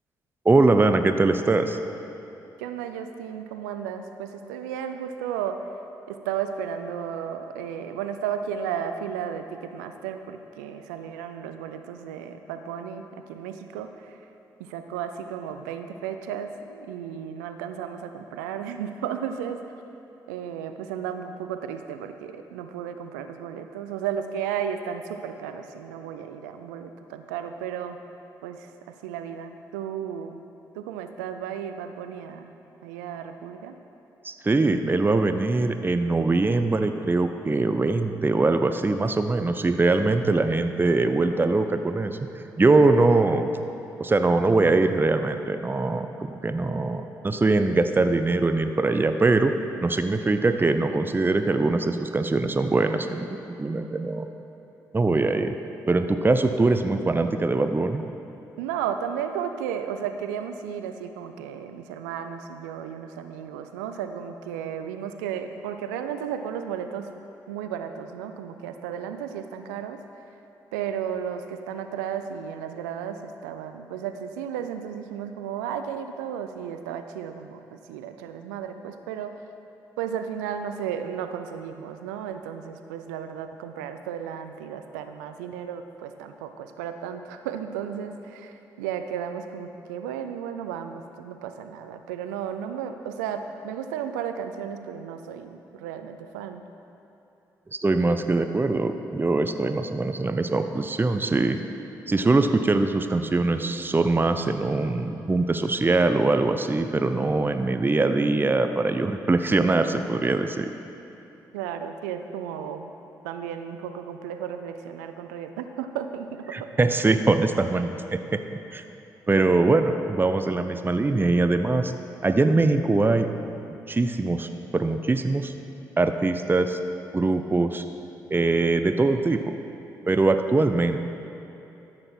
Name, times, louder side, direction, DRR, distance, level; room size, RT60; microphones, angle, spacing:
voice 1, 0.4-1.8 34.2-42.2 42.6-43.5 44.0-49.5 49.8-54.3 54.9-55.5 55.9-58.0 97.8-101.6 102.1-110.7 116.5-118.4 118.7-118.8 119.3-121.9 122.2-123.6 123.9-125.5 126.0-126.8 127.1-127.8 128.3-129.5 130.1-131.0, right 3 dB, 25° right, 8 dB, 0.7 m, -22 dB
voice 2, 2.6-5.7 6.1-14.2 14.6-19.6 20.3-28.0 28.4-30.4 30.7-32.5 32.8-33.8 58.6-67.1 67.5-70.0 70.7-79.4 80.0-96.6 111.5-112.9 113.2-116.7, right 8 dB, 90° right, 8 dB, 0.4 m, -34 dB
13.5 x 6.5 x 4.4 m, 2.9 s
hypercardioid pair, 45°, 9 cm